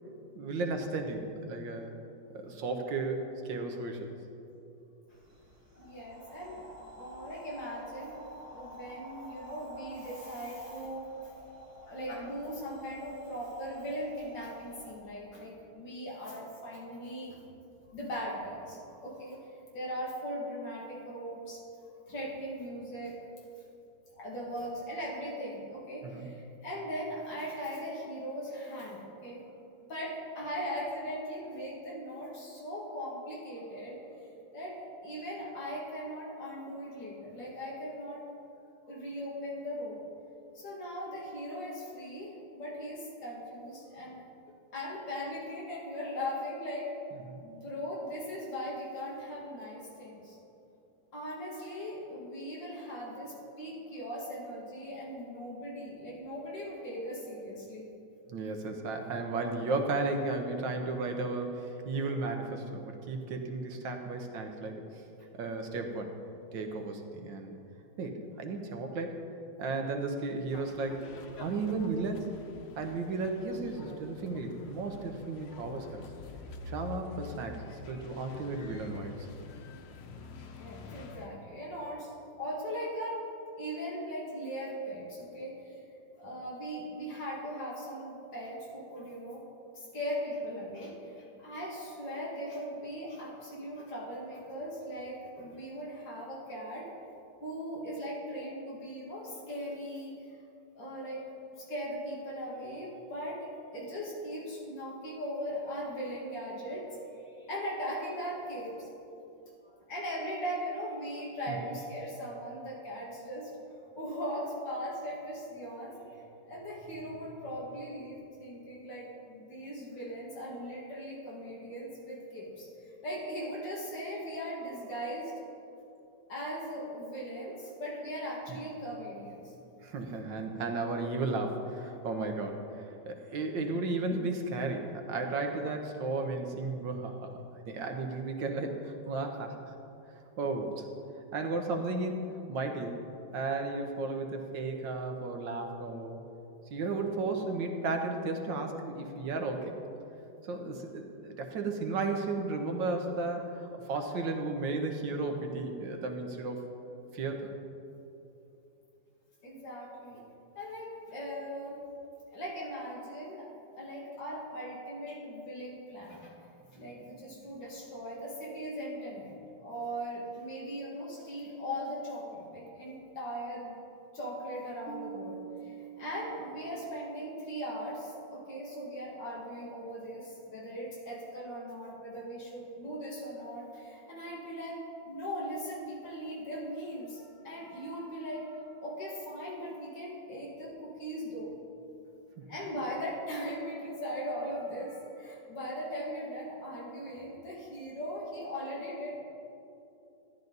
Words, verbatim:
Villain aesthetic, like a, a soft chaos chaos versions. Yes, and uh, like imagine when you know we decide to like do some kind of proper villain kidnapping scene, right? Like we are finally the bad guys. Okay, there are full dramatic ropes, threatening music, the works, and everything. Okay, Mhm. and then I tie the hero's hand. Okay, but I accidentally make the knot so complicated that even I cannot undo it later. Like I cannot reopen the rope. So now the hero is free, but he's confused and I'm panicking and you're laughing like, Mhm. bro, this is why we can't have nice things. Honestly, we will have this peak chaos energy and nobody, like nobody would take us seriously. Yes, yes. I, I, while you're panicking, I'll be trying to write our evil manifesto, but keep getting distracted by snacks. Like, uh, step one, take over city, and wait, I need chocolate. And then the sk- hero's like, "Are we even villains?" And we be like, "Yes, yes, yes, terrifyingly, most terrifyingly to ourselves." Trauma plus snacks is equal to ultimate villain vibes. Yes, exactly. And also, also like our even like layer pets, okay? Uh, we we had to have some pets who could, you know, scare people away. I swear they would be absolute troublemakers. Like we would have a cat who is like trained to be, you know, scary, uh, like scare the people away, but it just keeps knocking over our villain gadgets and attacking our capes. And every time, you know, we try to scare someone, the cat just walks past and just yawns. And the hero would probably leave thinking like these villains are literally comedians with capes. Like he would just say we are disguised as villains, but we are actually comedians. and and our evil laugh. Oh my god, it, it would even be scary. I tried to that storm and sing, and it would become like, oh, and got something in mighty, and you follow with a fake laugh or laugh no. So you would force to meet battle just to ask if we are okay. So s- definitely the cinema history would remember us the first villain who made the hero pity uh, them instead of fear them. Exactly. And like uh, like imagine uh, like our ultimate villain plan, like which is to destroy the city's internet or maybe you know steal all the chocolate, like entire chocolate around the world. And we are spending three hours, okay, so we are arguing over this, whether it's ethical or not, whether we should do this or not. And I'd be like, no, listen, people need their memes. And you would be like, okay, fine, but we can take the cookies though. And by the time we decide all of this, by the time we are done arguing, the hero, he already did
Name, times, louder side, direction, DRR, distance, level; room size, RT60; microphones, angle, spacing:
voice 1, 0.4-1.9 2.3-4.2 26.0-26.3 47.3-47.4 58.3-65.0 65.3-66.2 66.5-67.6 68.0-69.2 69.6-72.3 72.8-76.1 76.6-79.3 111.6-111.7 129.8-139.7 140.4-140.9 141.3-143.0 143.3-146.2 146.7-149.8 150.4-156.7 157.1-157.5, right 3 dB, 85° right, 4 dB, 1.7 m, -34 dB
sound 1, 5.1-15.0, equal, 10° right, 2.3 m, -50 dB
voice 2, 5.7-6.6 7.0-8.2 8.5-11.1 11.9-17.4 17.9-21.6 22.1-23.2 24.2-29.4 29.9-34.0 34.5-38.3 38.9-40.0 40.5-44.2 44.7-46.9 47.4-50.4 51.1-57.9 80.6-82.1 82.4-83.2 83.6-85.8 86.2-89.5 89.7-96.9 97.4-100.4 100.7-101.2 101.6-108.9 109.6-113.5 114.0-125.3 126.3-129.5 159.4-160.2 160.5-161.8 162.3-163.5 163.8-166.3 166.7-169.3 169.6-173.8 174.1-191.6 192.5-199.2, equal, 70° left, -4 dB, 2.9 m, -39 dB
sound 2, 70.5-81.3, left 4 dB, 90° left, 0.5 m, -47 dB
Piano, 174.9-180.2, right 9 dB, 55° right, 1.1 m, -48 dB
13.0 x 11.0 x 4.0 m, 2.8 s
omnidirectional pair, 2.0 m